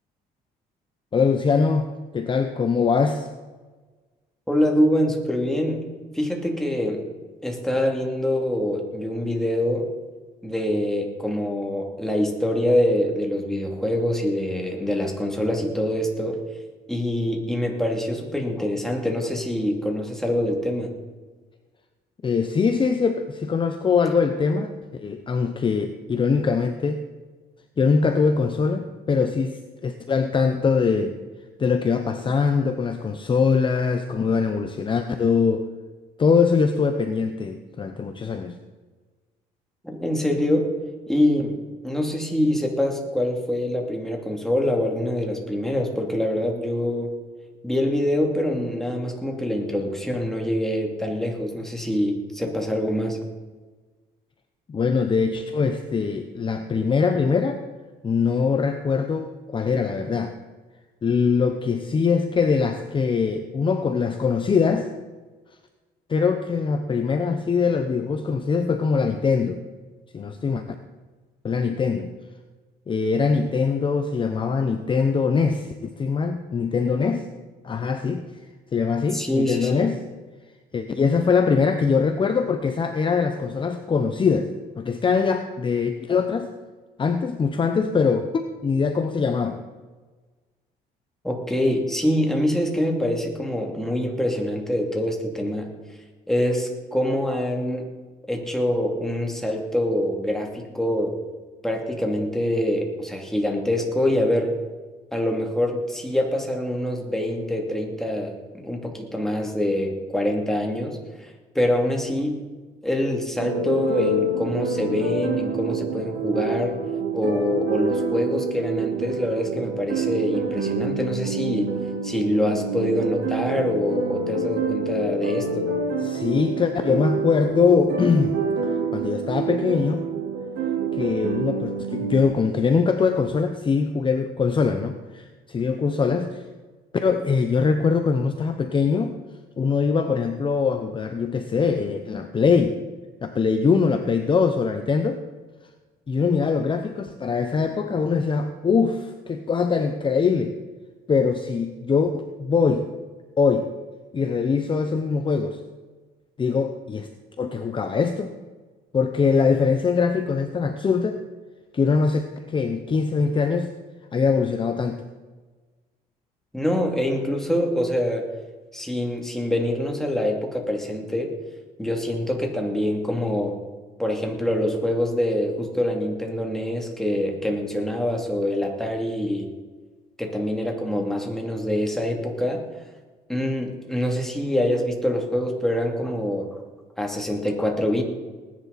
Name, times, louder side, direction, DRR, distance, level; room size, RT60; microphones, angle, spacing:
voice 1, 1.1-3.3 22.2-24.7 25.0-27.0 27.8-31.1 31.6-35.7 36.2-38.6 54.7-57.6 58.0-60.3 61.0-64.9 66.1-69.6 70.1-70.6 71.4-72.1 72.9-77.2 77.6-78.3 78.7-80.0 80.7-84.5 84.8-86.5 87.0-89.6 126.0-128.3 128.9-130.1 130.9-136.4 136.9-139.1 139.6-142.8 143.2-145.2 146.1-150.5 151.1-152.1 152.4-152.9 153.4-153.7 154.1-155.6 156.4-157.1 157.4-158.3 158.9-161.2 161.7-163.7 164.1-165.0, left 5 dB, 30° left, 7 dB, 0.8 m, -22 dB
voice 2, 4.5-5.8 6.1-7.0 7.4-9.9 10.4-16.4 16.9-20.9 39.8-40.7 41.1-47.1 47.6-53.2 79.1-79.9 91.2-95.7 96.3-97.9 98.3-101.1 101.6-104.5 105.1-108.3 108.6-112.4 112.8-116.8 117.1-121.7 122.0-125.7 166.5-168.3 168.7-171.3 171.8-173.6 174.0-179.5 180.2-182.6 183.3-186.5 187.0-188.0, left 1 dB, ahead, 1 dB, 2.7 m, -25 dB
sound 1, 113.4-132.2, right 4 dB, 90° right, 5.2 m, -27 dB
19.0 x 10.5 x 4.2 m, 1.3 s
cardioid pair, 110°, 17 cm